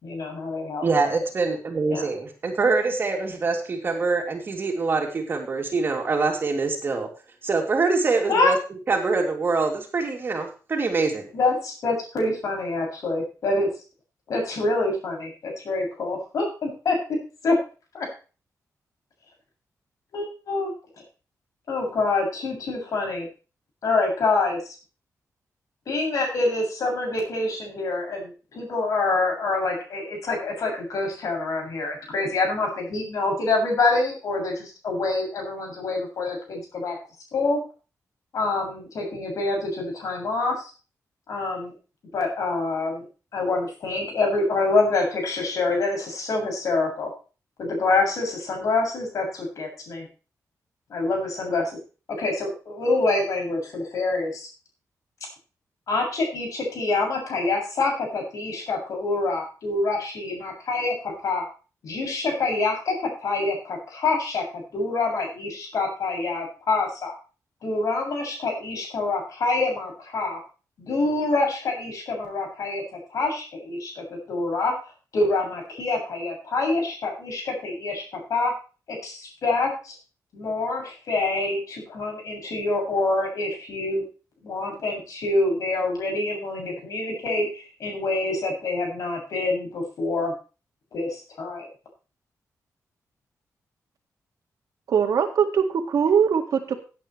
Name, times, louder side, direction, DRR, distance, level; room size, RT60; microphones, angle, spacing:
voice 1, 0.0-0.8 1.9-2.1 8.3-8.5 11.3-13.7 14.3-17.2 17.4-17.6 17.9-18.1 20.1-20.7 21.7-23.3 23.8-24.8 25.9-37.0 37.3-37.6 38.3-40.7 41.3-41.7 42.1-43.1 43.3-47.1 47.6-50.1 50.9-51.8 52.2-54.5 55.9-61.5 61.8-67.1 67.6-70.4 70.8-74.7 75.1-78.0 78.3-78.5 78.9-79.9 80.3-84.0 84.4-90.3 90.9-91.7, left 3 dB, 65° left, 0 dB, 7.1 m, -26 dB
voice 2, 0.8-7.1 7.4-8.6 8.9-11.3, right 4 dB, 35° right, 2 dB, 2.8 m, -24 dB
voice 3, 94.9-96.8, right 7 dB, 75° right, 5 dB, 2.1 m, -21 dB
16.5 x 9.3 x 3.3 m, 0.35 s
wide cardioid pair, 160°, 6 cm